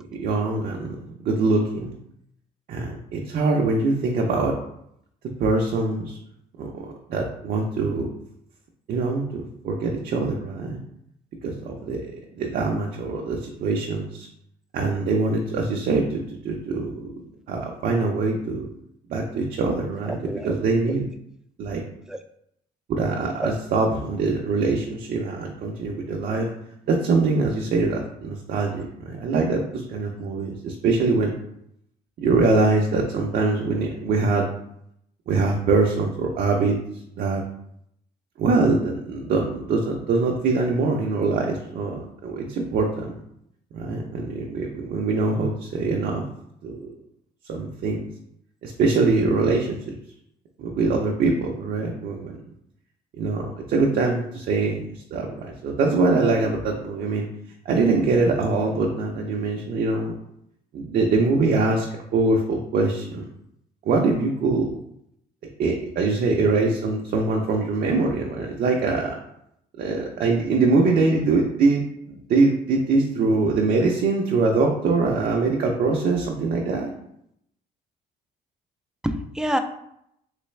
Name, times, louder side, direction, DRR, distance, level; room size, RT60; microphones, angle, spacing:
voice 1, 0.1-1.9 2.7-4.6 5.4-6.2 6.6-8.1 8.9-10.8 11.4-14.3 14.7-17.1 17.5-18.7 19.1-20.2 20.4-21.1 21.6-21.8 22.9-26.5 26.9-31.4 32.2-34.5 35.3-36.8 37.2-37.4 38.4-43.2 43.7-46.2 46.6-46.9 47.5-48.0 48.6-49.8 50.6-52.4 53.2-57.3 57.7-60.1 60.7-61.9 62.1-63.2 63.8-64.7 65.6-69.1 69.8-76.9, right 3 dB, 55° right, 0 dB, 0.6 m, -23 dB
voice 2, 20.1-20.6 20.9-21.0 22.1-22.2 23.4-23.5 79.0-79.6, right 1 dB, 5° right, 6 dB, 0.3 m, -27 dB
3.3 x 3.1 x 3.2 m, 0.75 s
cardioid pair, 110°, 17 cm